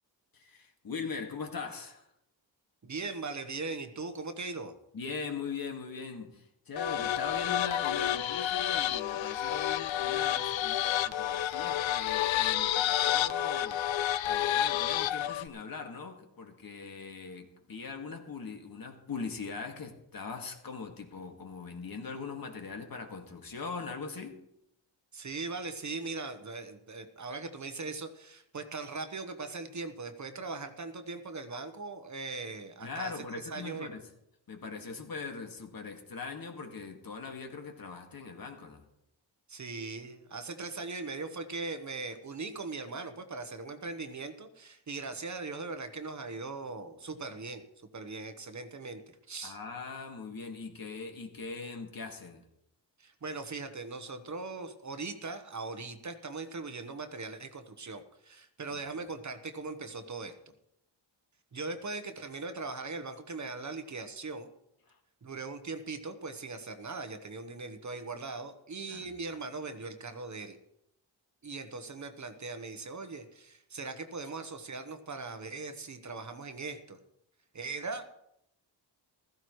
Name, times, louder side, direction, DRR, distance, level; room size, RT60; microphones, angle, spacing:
voice 1, 0.3-2.0 4.9-13.8 14.2-24.4 32.8-34.0 34.5-38.8 49.4-52.4 58.7-58.8 68.9-69.1, left 4 dB, 50° left, 4 dB, 2.0 m, -41 dB
voice 2, 2.8-4.7 25.1-33.9 39.5-47.6 47.9-49.6 53.0-60.3 61.5-64.5 65.2-70.6 71.4-77.0 77.5-78.0, right 3 dB, 40° right, 8 dB, 1.1 m, -40 dB
sound 1, 6.8-15.5, left 11 dB, 80° left, 0.6 m, -30 dB
15.5 x 14.5 x 3.2 m, 0.80 s
wide cardioid pair, 115°, 45 cm